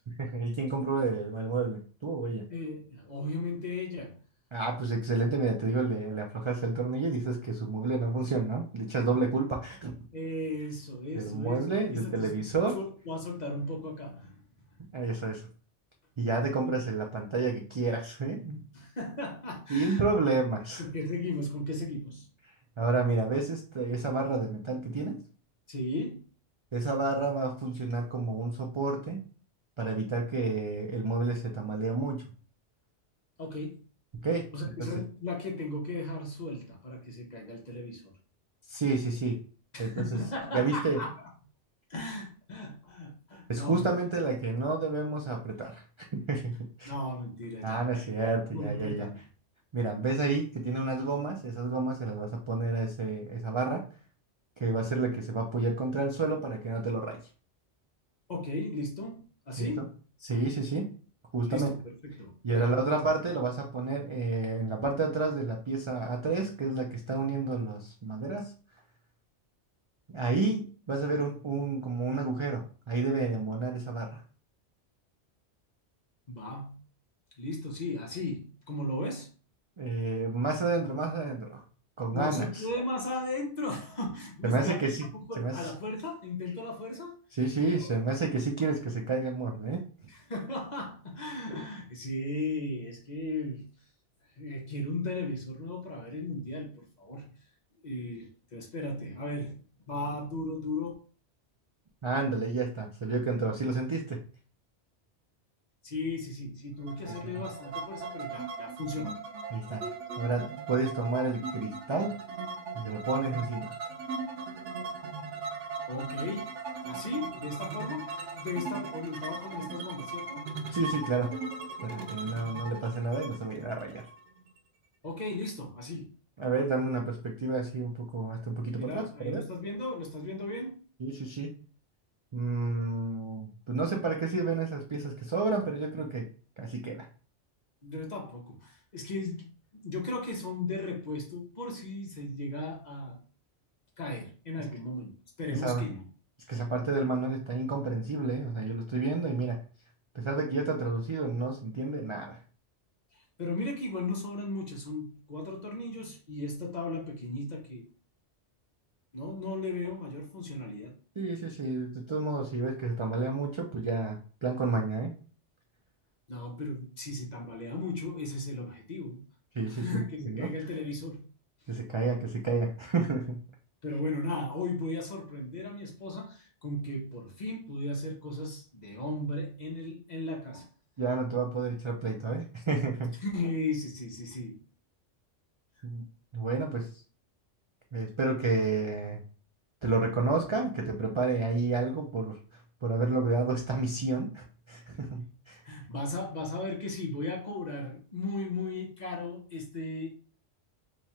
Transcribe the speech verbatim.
¿Y quién compró el, el mueble? ¿Tú o ella? Eh, obviamente ella. Ah, pues excelente, mira, te digo, le, le aflojas el tornillo y dices que su mueble no funciona, ¿no? Le echas doble culpa Eso, del eso, eso. mueble, del Listo, te televisor, voy a soltar un poco acá. ah, eso, eso. Y ya te compras en la pantalla que quieras, ¿eh? Sin problemas. ¿Con qué seguimos? ¿Con qué seguimos? Ahora mira, ¿ves este, esa barra de metal que tienes? Sí, Esa barra va a funcionar como un soporte para evitar que el mueble se tambalee mucho, ok. ¿ok? O sea, esa Entonces, es la que tengo que dejar suelta para que se caiga el televisor. sí, sí, sí. Entonces, ya viste, es No, justamente la que no debemos apretar. no, mentira, Ah, no ya. es cierto, ya, ya, ya. Completa. Mira, ¿ves ahí que tiene unas gomas? Esas gomas se las vas a poner a ese, esa barra, que va a ser la que se va a apoyar contra el suelo para que no te lo raye. Ok, listo. ¿Así? ¿Listo? Sí, sí, sí, Listo, justamente. perfecto. Y ahora la otra parte lo vas a poner eh, en la parte de atrás de la pieza a tres, que es la que está uniendo las maderas. Ahí vas a ver un, un- como un agujero. Ahí debe de morar esa barra. Va. Listo, sí, así. ¿Cómo lo ves? Eh, más adentro, más adentro. Con No se ganas. puede más adentro. Se me hace ¿Será que que sí. Se tampoco me a la hace... fuerza? ¿Intento a la fuerza? Sí, sí, se me hace que sí quieres que se caiga el mueble, ¿eh? Sí, es que eh, quiero un televisor nuevo para ver el mundial, por favor. Eh, entonces, espérate, a ver, va duro, duro. Ándale, ya está. Salió que entró. ¿Sí lo sentiste? Sí, sí, sí, sí, tuve que hacerle bastante fuerza, pero ya, ya funcionó. Ahí está. Ahora puedes tomar el cristal y se lo pones encima. Ok, así, de esta forma, debe estar orientado con estas bombas, ¿cierto? Sí, sí, claro. Para que no, no le pase nada y no se vaya a rayar. Ok, listo, así. A ver, dame una perspectiva así un poco, hasta un poquito para atrás, Mira, para ahí lo ver. estás viendo, lo estás viendo bien. Sí, sí, sí. Mm, pues no sé para qué sirven esas piezas que sobran, pero yo creo que casi queda. Yo tampoco. Es que es- yo creo que son de repuesto por si se llega a caer en Es algún que momento. Esperemos que esa, no. es que esa parte del manual está incomprensible, ¿eh? O sea, yo lo estoy viendo y mira, a pesar de que ya está traducido, no se entiende nada. Pero mire que igual no sobran muchas, son cuatro tornillos y esta tabla pequeñita que no, no le veo mayor funcionalidad. Sí, sí, sí. De todos modos, si ves que se tambalea mucho, pues ya, plan con maña, ¿eh? No, pero si se tambalea mucho, ese es el objetivo, Sí, sí, sí. que se caiga ¿No? el televisor. Que se caiga, que se caiga. Pero bueno, nada, hoy voy a sorprender a mi esposa con que por fin pude hacer cosas de hombre en el, en la casa. Ya no te va a poder echar pleito, ¿eh? Sí, sí, sí, sí, sí. Bueno, pues espero que te lo reconozca, que te prepare ahí algo por, por haber logrado esta misión. Vas a, vas a ver que sí, voy a cobrar muy, muy caro este,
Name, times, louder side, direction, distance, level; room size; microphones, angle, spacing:
voice 1, 0.2-2.4 4.5-9.9 11.1-12.7 14.9-15.4 16.2-18.6 19.7-20.8 22.8-25.2 26.7-29.2 29.8-32.3 34.1-34.5 34.8-34.9 38.7-39.4 39.8-40.0 40.5-41.0 43.5-45.8 46.1-46.9 47.6-49.1 49.7-53.8 54.6-57.2 59.6-59.8 60.2-60.9 61.3-61.7 62.4-68.5 70.1-74.2 79.8-81.6 82.0-82.7 84.4-85.1 85.4-85.7 87.3-89.8 102.0-104.2 107.1-107.2 109.5-109.8 110.2-112.2 112.7-113.7 120.5-121.3 121.8-124.0 126.4-129.4 131.0-131.6 132.3-136.3 136.6-137.1 145.5-145.8 146.5-149.6 150.1-152.4 161.2-165.1 169.6-170.5 171.7-173.4 181.0-183.1 185.8-186.0 186.3-186.9 187.9-189.2 189.8-192.4 192.8-195.6, right 3 dB, 50° right, 0.3 m, -30 dB
voice 2, 2.5-4.2 10.1-12.5 12.7-14.4 16.6-16.7 18.7-20.4 20.8-22.3 25.7-26.2 33.4-33.8 34.5-38.1 39.7-41.3 41.9-43.9 46.8-49.2 58.3-59.9 61.4-62.7 76.3-76.8 77.4-79.3 82.1-84.8 85.1-87.2 87.6-87.9 90.1-93.7 94.4-97.3 97.8-99.6 99.9-100.9 105.8-109.2 115.9-116.5 116.8-120.4 125.0-126.1 128.8-130.8 137.8-143.2 144.0-145.1 145.4-146.0 146.5-146.6 153.4-157.9 159.1-160.9 166.3-169.2 169.7-171.3 173.8-180.7 183.2-184.6 195.6-200.1, left 2 dB, 40° left, 0.9 m, -36 dB
sound 1, 106.9-124.6, right 4 dB, 80° right, 0.9 m, -39 dB
3.1 x 2.3 x 4.2 m
omnidirectional pair, 1.2 m